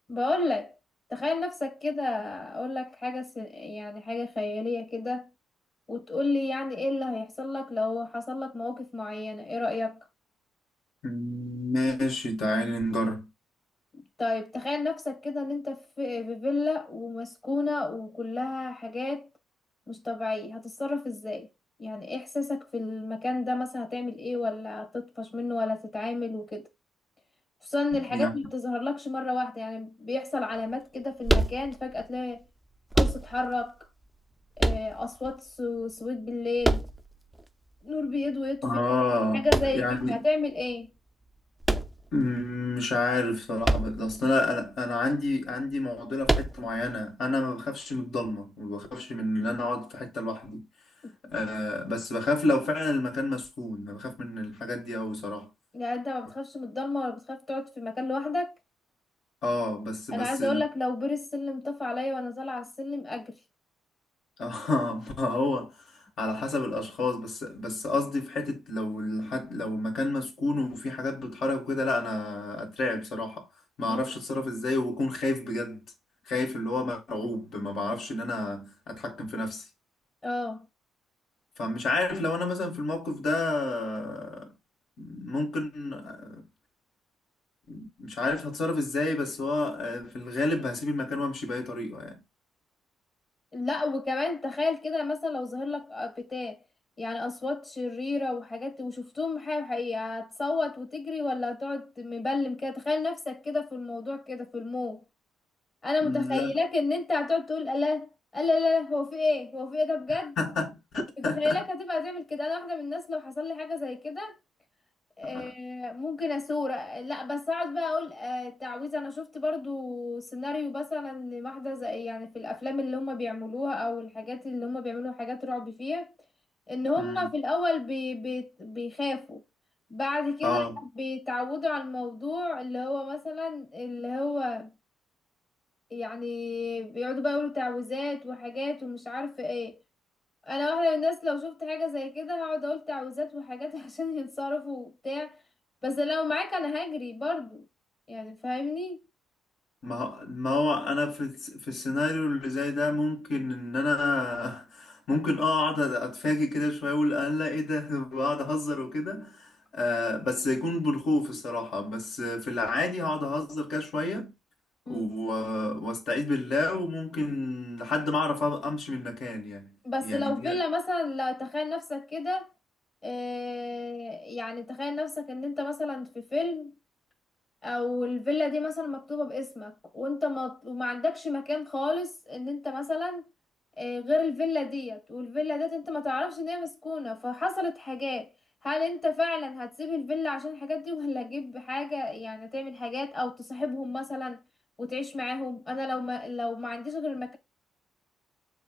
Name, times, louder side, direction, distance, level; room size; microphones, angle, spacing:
voice 1, 0.1-0.7 1.1-5.3 5.9-10.0 13.9-19.3 19.9-21.5 21.8-26.7 27.6-32.4 32.9-33.7 34.6-36.9 37.8-38.6 39.3-40.9 51.0-51.1 55.7-58.5 60.1-63.3 73.9-74.0 80.2-80.6 93.5-96.6 97.0-105.0 105.8-110.3 111.2-114.4 115.2-126.1 126.7-129.4 129.9-130.6 130.9-134.7 135.9-139.8 140.5-145.4 145.8-147.6 148.1-149.0 164.8-165.1 169.8-172.5 173.0-176.7 177.6-183.3 183.8-188.3 188.6-194.4 194.8-197.4, left 3 dB, 30° left, 1.6 m, -31 dB
voice 2, 11.0-13.3 28.1-28.3 38.6-39.5 39.7-40.2 42.1-50.6 51.3-55.5 59.4-60.6 64.4-73.5 73.8-75.8 76.3-79.7 81.6-84.5 85.0-86.4 87.7-92.2 106.0-106.5 110.4-111.6 115.2-115.5 127.0-127.3 130.4-130.8 149.8-164.3 164.9-169.7 170.0-170.6, left 2 dB, 70° left, 1.8 m, -29 dB
sound 1, 31.2-32.0 32.9-33.6 34.6-35.3 36.6-37.4 39.5-40.0 41.6-42.5 43.6-44.2 44.5-44.6 46.2-46.9, right 1 dB, 5° right, 0.4 m, -26 dB
6.8 x 2.4 x 2.4 m
cardioid pair, 90°, 0 cm